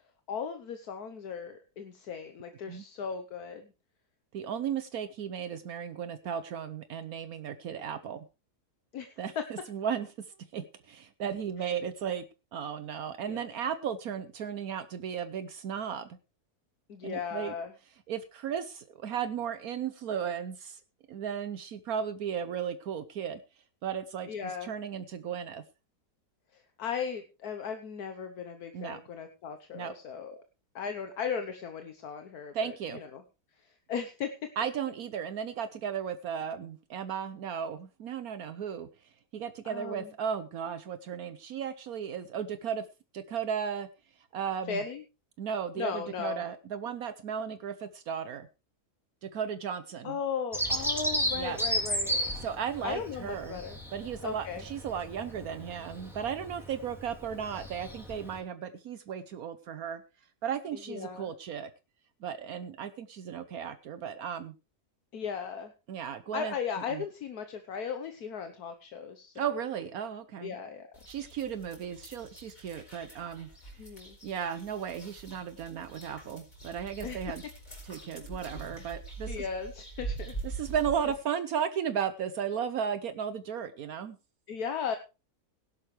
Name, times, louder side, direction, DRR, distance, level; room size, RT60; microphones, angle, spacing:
voice 1, 0.3-3.7 8.9-9.4 11.6-11.7 13.2-13.4 16.9-17.7 24.3-24.7 26.5-30.4 30.7-33.2 33.6-34.3 39.6-40.1 44.7-45.0 45.7-46.4 50.0-52.3 52.8-53.8 54.2-54.6 60.9-61.3 65.1-65.7 66.3-69.4 70.4-70.9 73.8-74.2 77.0-77.2 79.3-80.4 84.5-85.0, left 6 dB, 75° left, 7 dB, 1.5 m, -37 dB
voice 2, 4.3-8.3 9.2-10.1 10.4-12.3 12.5-16.2 17.0-17.5 18.1-20.8 21.1-23.4 23.8-25.6 28.7-29.0 29.7-29.9 32.5-33.0 34.6-38.9 39.3-42.8 43.1-43.9 44.3-44.8 45.4-48.5 49.2-50.2 51.3-51.6 52.4-53.6 53.9-60.0 60.4-61.7 62.2-64.5 65.9-66.5 66.9-67.0 69.4-70.6 71.1-73.5 74.2-77.4 77.9-79.4 80.4-84.2, right 8 dB, 70° right, 12 dB, 1.2 m, -35 dB
Bird vocalization bird call bird song, 50.5-58.4, equal, ahead, 3.0 m, -34 dB
sound 1, 70.9-81.1, right 3 dB, 25° left, 4.6 m, -43 dB
17.0 x 11.0 x 3.2 m, 0.30 s
omnidirectional pair, 1.6 m